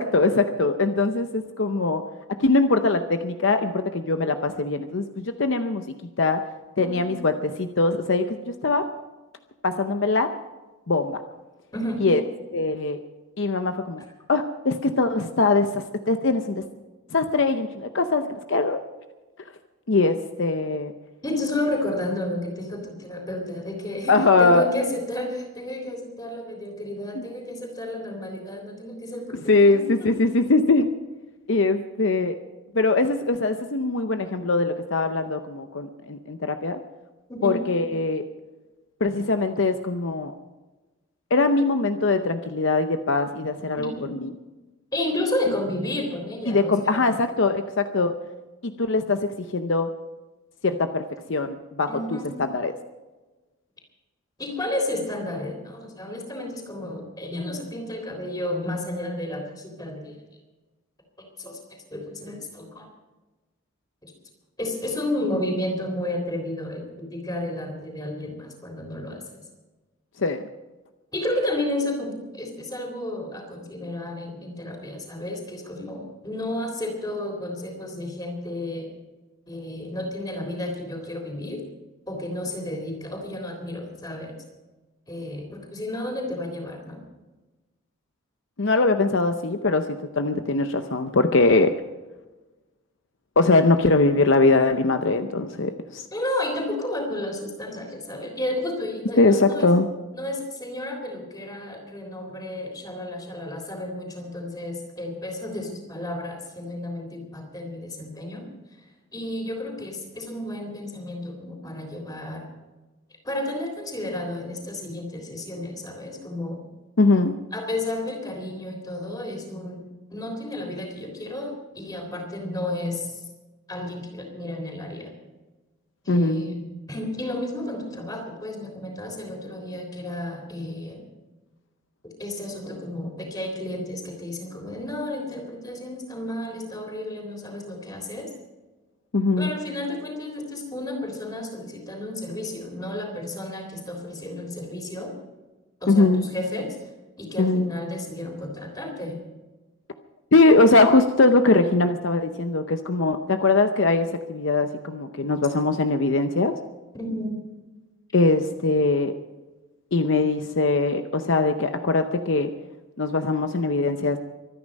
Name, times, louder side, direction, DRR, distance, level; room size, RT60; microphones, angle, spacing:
voice 1, 0.0-2.0 2.4-5.8 6.2-6.4 6.8-8.8 9.6-10.3 10.9-11.2 12.0-12.2 12.5-13.0 13.4-14.0 14.3-16.6 17.1-18.8 19.9-20.9 24.1-24.7 27.1-27.3 29.5-30.9 31.5-32.3 32.7-36.8 37.4-38.2 39.0-40.3 41.3-43.9 44.2-44.3 46.5-48.1 48.6-49.9 50.6-51.0 51.3-52.7 70.2-70.4 88.6-91.7 93.4-96.1 99.2-99.9 117.0-117.4 126.1-126.4 139.1-139.5 145.9-146.3 147.4-147.7 150.3-156.5 158.1-159.1 159.9-162.5 163.0-164.2, left 3 dB, 65° left, 8 dB, 0.7 m, -21 dB
voice 2, 11.7-12.0 21.2-30.1 37.3-37.6 43.8-44.1 44.9-47.1 51.9-52.3 54.4-60.2 61.4-61.6 61.9-62.9 64.0-64.1 64.6-69.2 71.1-78.9 79.5-81.6 82.1-84.3 85.1-87.0 96.1-99.7 100.1-108.5 109.1-112.5 113.2-116.6 117.2-123.2 123.7-125.1 126.0-131.1 132.2-138.3 139.4-145.1 145.8-146.9 147.2-149.2 156.9-157.4, left 1 dB, 20° left, 2 dB, 3.6 m, -32 dB
24.5 x 9.7 x 5.3 m, 1.2 s
head